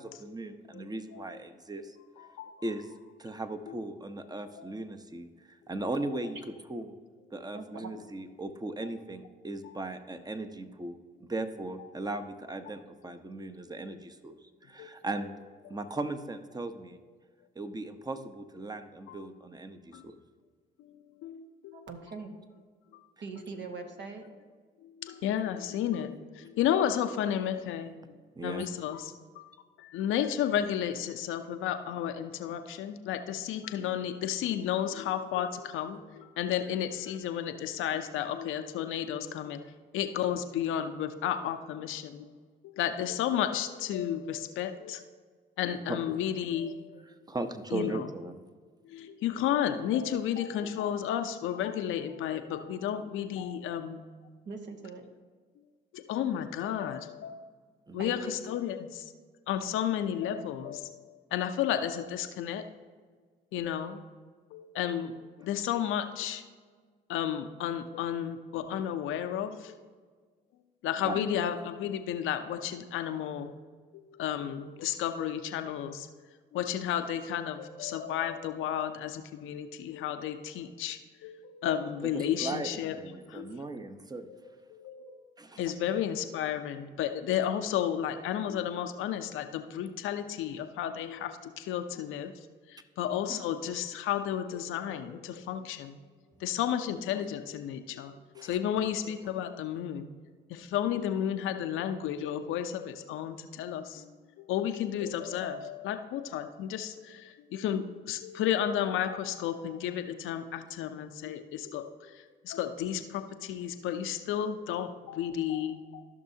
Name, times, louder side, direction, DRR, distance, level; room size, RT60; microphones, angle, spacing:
voice 1, 0.0-2.0 2.6-2.9 3.2-6.4 6.7-6.9 7.3-15.4 15.7-17.0 17.5-20.1 28.4-28.7 45.9-46.0 47.3-48.4 57.9-58.1 71.0-71.2 82.0-84.3 85.4-85.6 98.4-98.5, right 2 dB, 20° right, 9 dB, 0.9 m, -38 dB
voice 2, 2.2-2.6 3.7-3.8 4.5-4.7 5.8-6.1 8.8-8.9 9.6-9.8 11.8-12.0 14.8-14.9 19.1-19.2 19.9-20.0 20.8-21.9 22.9-23.0 24.8-29.5 29.8-39.6 39.9-42.4 42.6-45.0 45.6-47.1 47.7-48.1 48.8-54.1 55.9-57.4 57.9-59.1 59.5-62.7 63.5-64.1 64.5-66.4 67.1-69.8 70.8-73.6 73.9-76.1 76.5-83.0 83.3-83.6 84.3-85.2 85.6-92.3 92.7-96.0 96.4-100.1 100.5-116.1, left 10 dB, 75° left, 7 dB, 0.7 m, -33 dB
voice 3, 7.5-7.9 21.7-22.3 23.2-24.3 33.8-33.9 54.4-55.0 58.0-58.4 71.1-71.4 93.3-93.4, right 4 dB, 60° right, 3 dB, 1.4 m, -42 dB
14.5 x 6.1 x 2.8 m, 1.5 s
hypercardioid pair, 55°, 21 cm